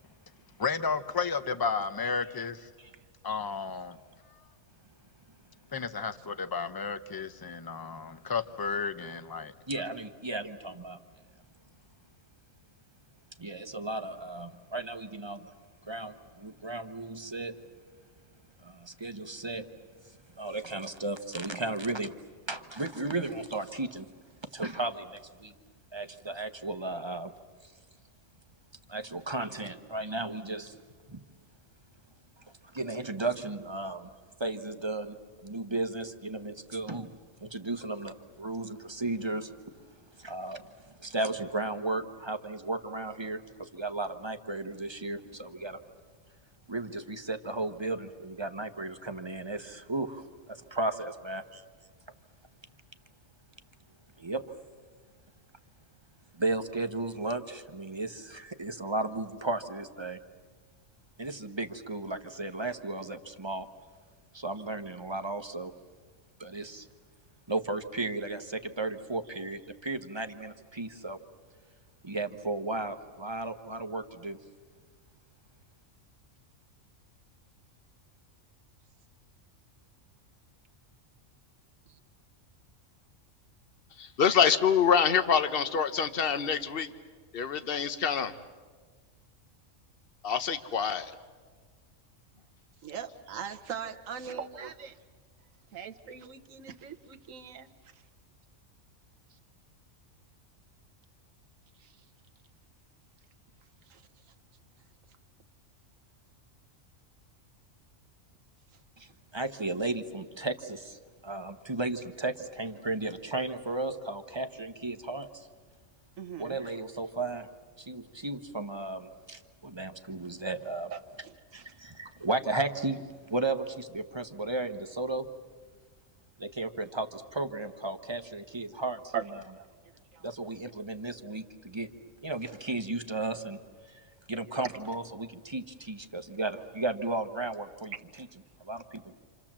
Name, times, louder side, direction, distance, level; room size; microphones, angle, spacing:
voice 1, 0.6-2.7 3.2-4.0 4.3-4.4 5.7-9.5, left 5 dB, 20° left, 0.7 m, -32 dB
voice 2, 9.7-11.0 13.4-15.5 15.8-17.5 18.6-19.7 20.3-22.1 22.5-24.1 24.5-25.5 25.9-27.3 27.6-27.7 28.9-30.8 31.1-31.2 32.7-34.1 34.4-35.2 35.4-37.1 37.4-39.5 40.2-45.8 46.7-51.4 54.2-54.4 56.3-60.2 61.2-63.7 64.3-65.7 66.4-66.9 67.5-71.2 72.0-74.4 109.0-115.5 116.4-117.5 117.8-120.9 121.5-125.3 126.4-129.1 130.2-131.9 132.2-133.6 133.9-138.3 138.6-139.1, right 2 dB, 25° right, 1.0 m, -34 dB
voice 3, 83.9-86.9 87.3-88.4 90.2-91.2, left 7 dB, 50° left, 1.2 m, -26 dB
voice 4, 92.8-95.0 95.7-97.7 99.3-99.4 101.8-102.0 103.9-104.0 116.2-116.6 120.9-121.8 129.1-129.2 129.5-129.7 130.1-130.2, right 7 dB, 90° right, 1.4 m, -40 dB
28.0 x 27.5 x 7.5 m
omnidirectional pair, 1.3 m